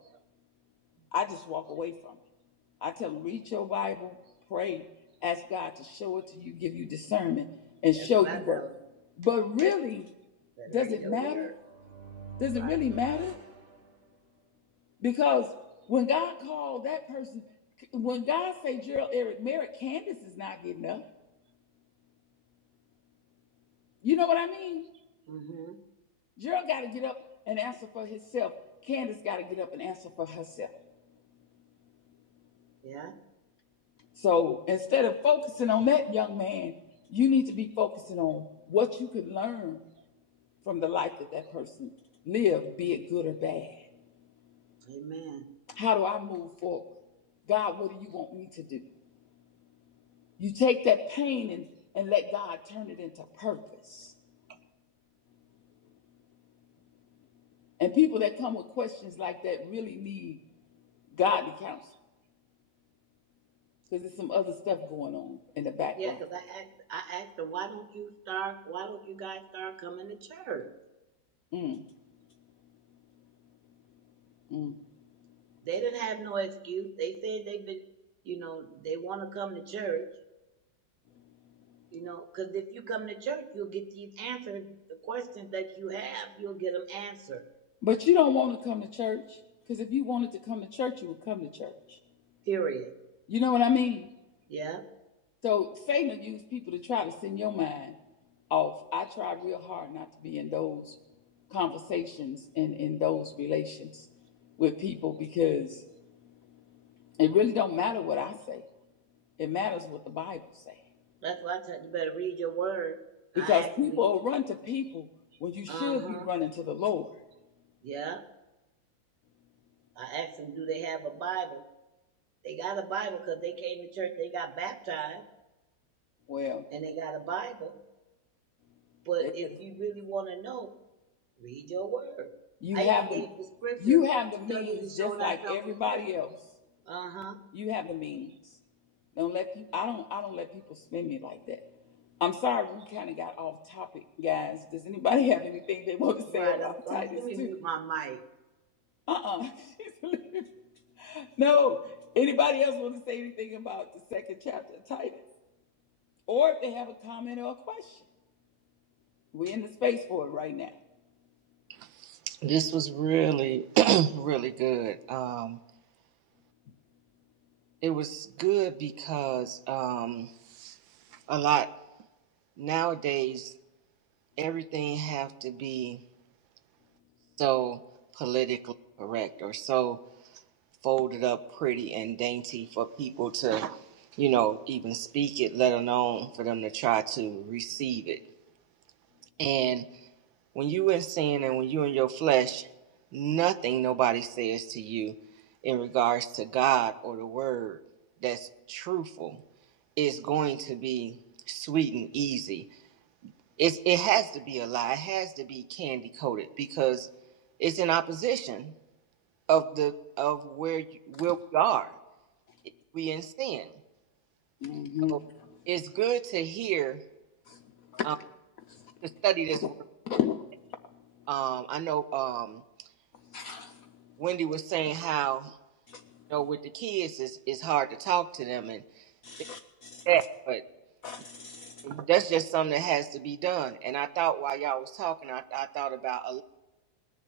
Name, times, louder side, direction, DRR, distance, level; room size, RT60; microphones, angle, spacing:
voice 1, 1.1-2.1 2.8-4.2 4.5-4.8 5.2-7.5 7.8-8.6 9.2-10.1 10.7-11.5 12.4-13.3 15.0-15.5 15.9-17.4 17.9-21.0 24.0-24.9 26.4-27.2 27.5-28.5 28.8-30.7 34.2-36.7 37.1-39.8 40.7-41.9 42.3-43.9 45.7-46.8 47.5-48.8 50.4-51.6 51.9-54.1 57.8-60.4 61.1-61.8 63.9-66.2 71.5-71.8 74.5-74.8 87.8-89.4 89.7-92.0 93.3-94.1 95.4-98.0 98.5-101.0 101.5-104.1 104.6-105.8 107.2-108.6 109.4-110.8 113.4-115.1 115.4-117.1 126.3-126.6 129.2-129.3 132.6-133.2 133.8-136.3 137.5-138.3 139.2-141.6 142.2-147.5 149.1-150.5 151.0-153.9 154.1-155.2 156.3-158.0 159.3-160.7 214.6-215.2 217.5-217.6 217.9-218.1 218.7-218.8 220.1-220.4 223.3-223.8 225.9-226.0 229.2-230.1 231.0-231.9, left 8 dB, 70° left, 7 dB, 0.8 m, -29 dB
voice 2, 8.0-8.7 10.6-11.5 12.6-12.8 25.3-25.8 32.8-33.2 42.8-43.0 44.9-45.5 66.0-70.7 75.6-77.8 78.3-80.1 81.9-87.4 92.5-93.0 94.5-94.9 111.2-113.0 113.3-114.0 115.7-116.3 117.8-118.2 120.0-121.6 122.4-125.2 126.7-127.8 129.1-130.7 131.4-132.3 132.7-133.3 133.6-134.0 134.5-136.0 136.9-137.4 146.3-148.2, right 7 dB, 65° right, 9 dB, 1.6 m, -35 dB
sound 1, 11.4-14.5, right 7 dB, 40° right, 1.9 m, -45 dB
voice 3, 161.8-165.6 167.8-170.3 170.6-170.8 171.3-171.7 172.6-173.5 174.4-176.0 177.4-177.8 178.2-180.0 180.8-183.8 184.2-188.2 189.4-189.9 190.6-192.7 193.1-195.1 195.6-197.8 198.2-199.4 200.0-201.2 201.5-202.6 203.2-203.3 203.6-207.1 207.6-208.7 209.5-211.9 212.9-213.7 215.1-215.2 215.7-217.0 218.0-218.2 219.0-219.7 221.3-222.6 224.2-225.5 226.3-228.8 230.1-230.6 231.8-236.4, right 11 dB, 90° right, 14 dB, 1.4 m, -28 dB
20.0 x 7.1 x 8.8 m, 1.0 s
omnidirectional pair, 2.1 m